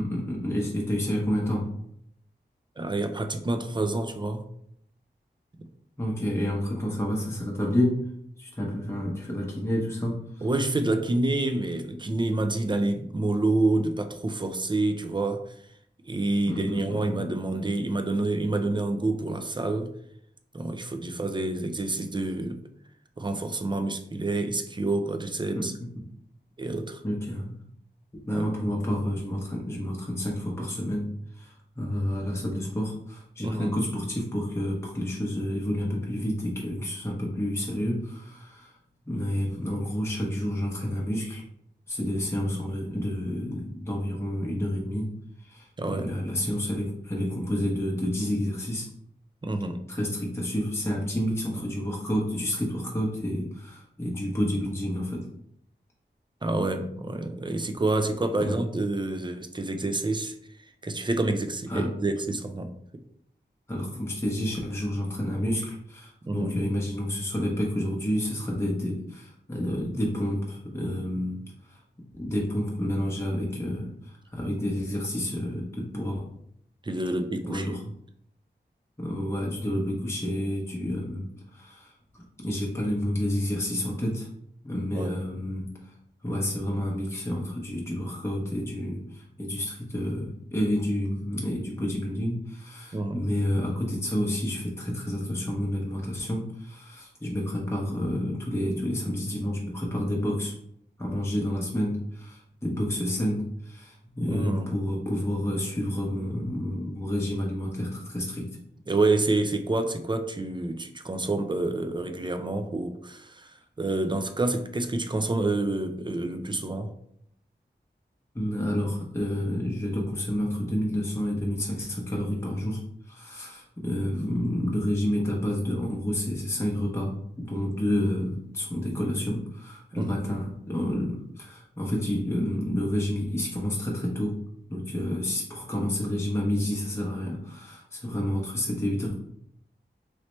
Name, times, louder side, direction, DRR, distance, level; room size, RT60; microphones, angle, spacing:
voice 1, 0.0-1.7 6.0-8.0 8.4-10.5 16.5-17.3 25.5-25.7 27.0-27.5 28.3-31.1 31.3-38.8 39.1-41.4 41.9-48.9 49.9-55.2 58.4-58.6 61.7-61.9 63.7-71.4 71.7-71.8 72.1-76.2 77.5-77.8 79.0-81.9 82.4-84.3 84.6-85.9 86.2-100.5 101.0-108.5 118.3-122.8 123.1-134.4 134.7-139.1, equal, 15° left, -3 dB, 0.8 m, -29 dB
voice 2, 2.8-4.5 10.4-15.5 16.1-19.9 20.5-22.6 23.2-25.7 26.6-27.0 28.3-28.5 33.4-33.8 45.8-46.1 49.4-49.8 56.4-60.3 60.8-62.7 66.3-66.6 76.8-77.7 84.9-85.2 92.9-93.2 104.3-104.7 108.9-116.9 129.9-130.2, right 2 dB, 25° right, 7 dB, 0.4 m, -28 dB
3.2 x 2.8 x 3.0 m, 0.71 s
wide cardioid pair, 55°, 19 cm